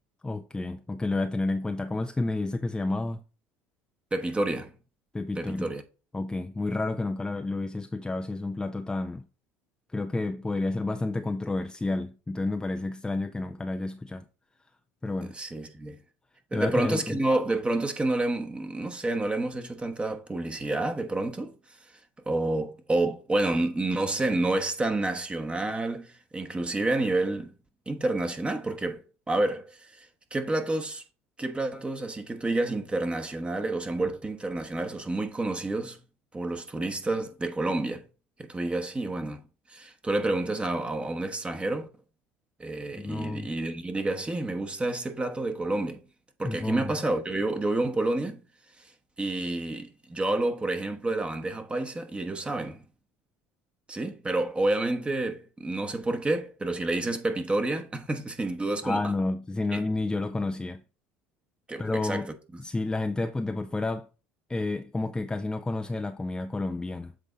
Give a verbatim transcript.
Ok, ok, lo voy a tener en cuenta. ¿Cómo es que me dice que se llamaba? Pepitoria, Pepitoria. pepitoria. Ok, muy raro que nunca lo, lo hubiese escuchado si es un plato tan... Creo que podría ser bastante controversial. Entonces me parece extraño que nunca lo haya escuchado. Pero bueno, Sí, sí. De, lo voy de a tener pronto en es que cuenta. no, de pronto es que no le, no sé, no le hemos hecho tanta publicidad de pronto. O, o, bueno, no sé, no es tan nacional, e inclusive a nivel internacional, porque, a ver, ¿qué platos, qué platos así que tú digas internacionales o se han vuelto internacionales o son muy conocidos por los turistas de Colombia? Que tú digas, sí, bueno, tú le preguntas a, a- a un extranjero eh, No, y, y digas, sí, me gusta este plato de Colombia. Porque aquí me ha no. pasado, yo vivo, yo vivo en Polonia. Y yo hablo, por ejemplo, de la bandeja paisa y ellos saben, ¿sí? Pero obviamente, no sé por qué, pero si le dices pepitoria, sin duda es como, Ah, ah, no, si no, ¿qué? ni yo lo conocía. ¿Qué? Pero Exacto. sí, la gente de, por de por fuera eh, como que casi no conoce de la comida colombiana.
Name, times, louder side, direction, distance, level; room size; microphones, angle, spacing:
voice 1, 0.2-3.2 5.1-5.7 6.1-9.3 9.9-14.2 15.0-15.3 16.5-17.2 43.0-43.5 46.4-46.9 58.8-60.8 61.8-62.3 62.6-64.1 64.5-67.1, left 2 dB, 10° left, 0.5 m, -30 dB
voice 2, 4.1-4.7 5.4-5.8 15.2-16.0 16.5-21.5 22.3-27.5 27.9-31.0 31.4-36.0 36.3-38.0 38.4-39.4 39.7-41.9 42.6-46.0 46.4-48.4 49.2-52.8 53.9-59.0 59.7-59.8 61.7-62.3 62.5-62.6, right 2 dB, 20° right, 1.1 m, -29 dB
7.6 x 3.4 x 4.9 m
hypercardioid pair, 80°, 6 cm